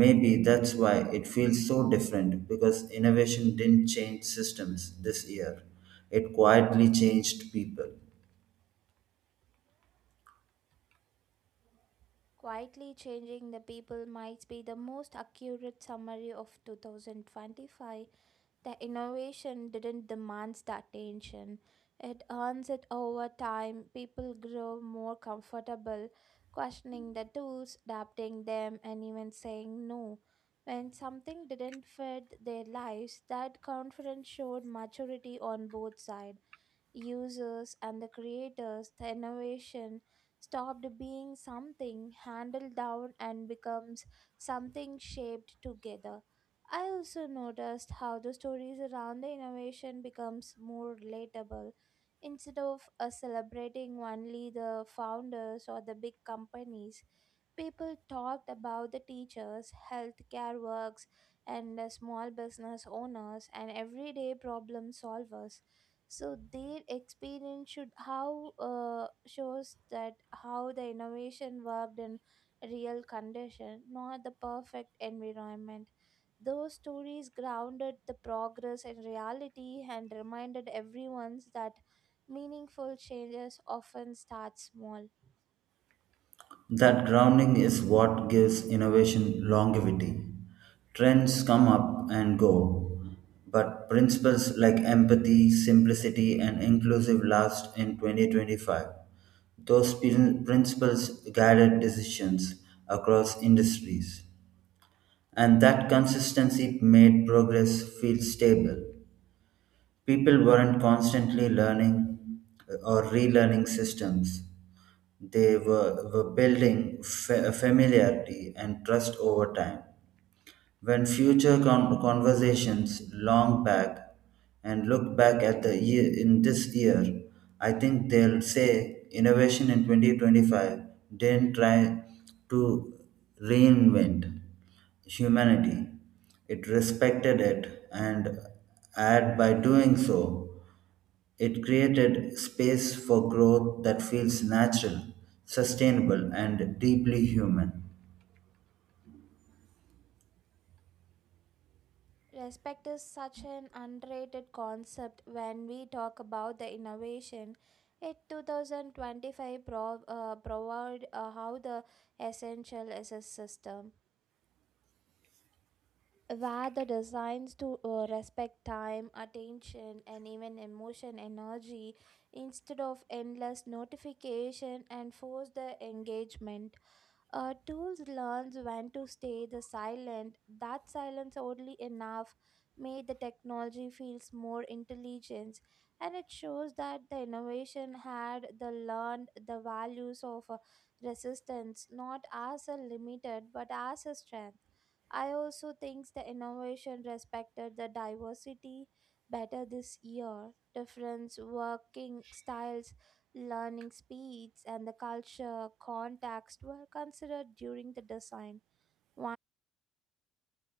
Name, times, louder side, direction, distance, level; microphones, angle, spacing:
voice 1, 0.0-5.6 6.1-8.0 86.7-90.5 90.9-93.2 93.5-99.0 99.7-102.6 102.9-104.2 105.4-109.0 110.1-112.4 112.7-114.5 115.2-119.9 120.8-124.1 124.6-127.3 127.6-130.9 131.2-132.2 132.5-133.0 133.4-134.4 135.1-136.0 136.5-138.5 138.9-140.6 141.4-145.1 145.5-147.9, right 15 dB, 65° right, 1.0 m, -26 dB
voice 2, 12.4-18.1 18.6-30.2 30.7-36.4 36.9-40.0 40.5-46.2 46.7-51.7 52.2-57.0 57.6-65.6 66.1-72.2 72.6-75.9 76.4-81.8 82.3-85.1 152.3-163.9 166.3-182.3 182.8-185.6 186.0-194.5 195.1-198.9 199.3-208.6 209.2-209.4, right 7 dB, 45° right, 4.0 m, -42 dB
hypercardioid pair, 65°, 0 cm